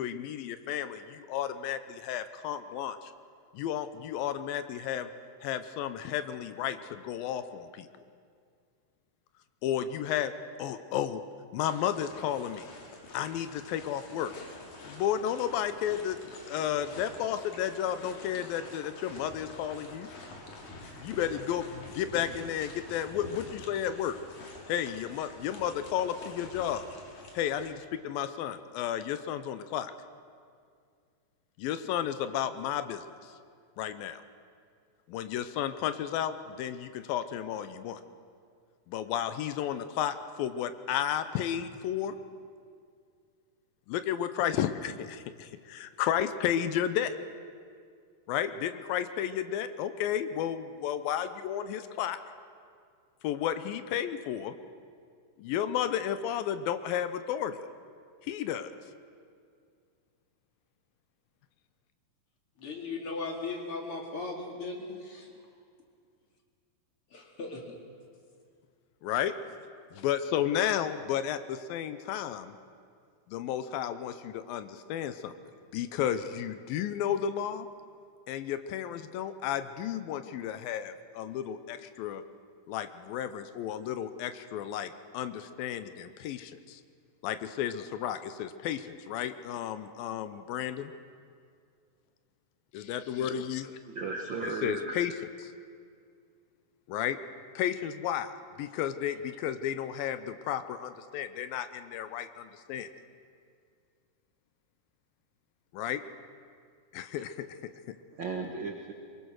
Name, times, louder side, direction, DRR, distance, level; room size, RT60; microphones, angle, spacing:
voice 1, 0.0-3.1 3.5-5.1 5.4-7.9 9.6-10.3 10.6-11.2 11.5-12.7 13.1-14.3 14.8-16.2 16.5-20.1 21.0-24.2 24.7-26.9 27.3-29.9 31.6-33.3 33.8-34.2 35.1-38.0 38.9-42.2 43.9-47.1 48.3-52.2 53.2-54.5 55.4-57.6 58.2-58.7 69.0-69.3 69.9-72.5 73.3-75.3 75.7-77.7 78.3-82.2 82.7-86.8 87.2-90.9 92.7-93.8 94.6-95.1 96.9-97.2 97.6-98.3 98.6-102.9 105.7-106.0 106.9-108.0, left 10 dB, 85° left, 11 dB, 2.5 m, -32 dB
sound 1, 11.6-27.7, left 2 dB, 55° left, 3.7 m, -47 dB
voice 2, 62.6-65.3 67.1-67.7, left 3 dB, 40° left, 1 dB, 2.9 m, -37 dB
voice 3, 93.9-95.0 108.1-108.9, right 4 dB, 90° right, 2 dB, 1.0 m, -35 dB
22.5 x 21.5 x 6.4 m, 2.2 s
omnidirectional pair, 4.2 m